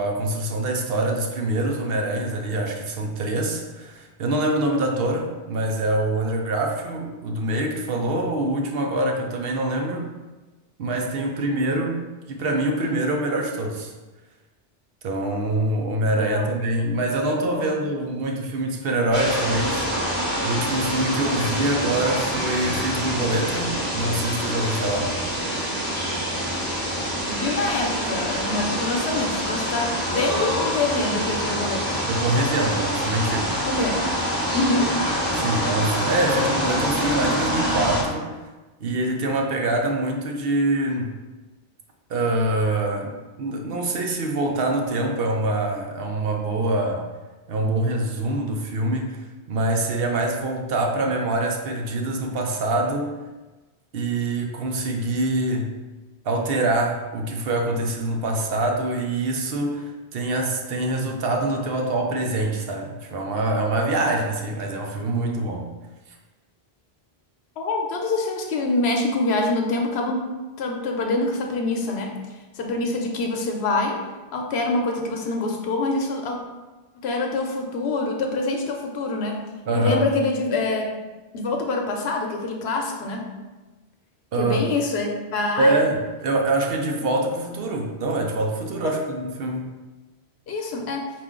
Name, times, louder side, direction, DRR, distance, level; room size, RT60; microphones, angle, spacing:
voice 1, 0.0-10.1 10.8-13.9 15.0-25.1 32.1-33.6 35.3-38.3 38.8-41.1 42.1-47.0 47.5-49.2 49.5-53.1 53.9-55.7 56.2-65.7 79.7-80.1 84.3-84.6 85.6-89.7, right 2 dB, 70° right, 1 dB, 0.8 m, -25 dB
sound 1, 19.1-38.0, equal, 30° right, 1.1 m, -26 dB
voice 2, 27.2-32.0 33.6-34.0 34.5-35.0 67.6-70.2 70.6-72.1 72.5-74.0 74.3-76.4 77.0-79.4 79.7-80.8 81.3-83.3 84.3-85.8 90.5-91.1, left 2 dB, 80° left, 2 dB, 0.9 m, -25 dB
4.4 x 2.5 x 3.6 m, 1.2 s
omnidirectional pair, 1.1 m